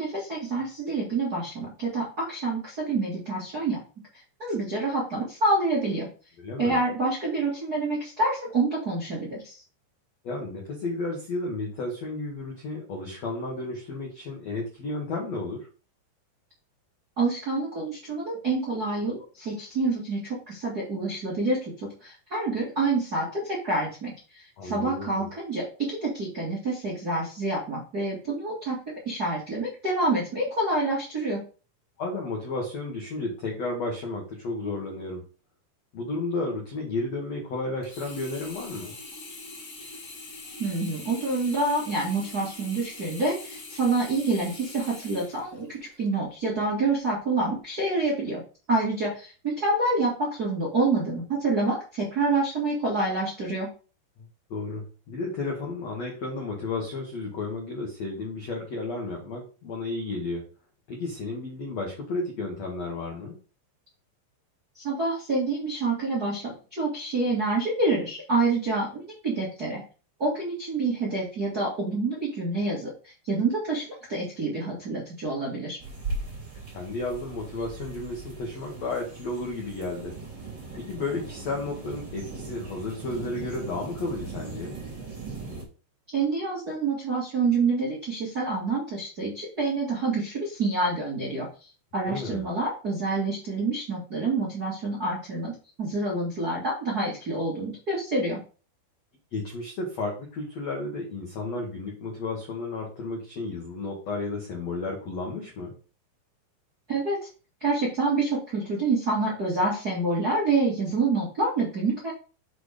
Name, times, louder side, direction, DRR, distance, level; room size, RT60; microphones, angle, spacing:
voice 1, 0.0-3.8 4.1-6.1 6.6-9.6 17.2-21.7 22.0-31.4 40.6-48.4 48.7-53.7 64.7-69.8 70.2-75.8 86.1-91.5 91.9-98.4 106.9-107.2 107.6-112.1, right 3 dB, 50° right, -5 dB, 1.1 m, -27 dB
voice 2, 6.4-6.8 10.2-15.7 24.6-25.3 32.0-35.2 35.9-38.9 54.2-54.3 54.5-60.5 60.9-63.3 76.7-80.1 80.7-84.8 92.1-92.5 99.3-105.7, left 2 dB, 70° left, -1 dB, 1.6 m, -33 dB
Sink (filling or washing), 37.8-46.1 46.6-46.7, left 3 dB, 40° left, 2.6 m, -43 dB
sound 1, 75.8-85.6, right 3 dB, 30° right, 2.9 m, -39 dB
6.8 x 4.3 x 5.0 m, 0.36 s
omnidirectional pair, 5.3 m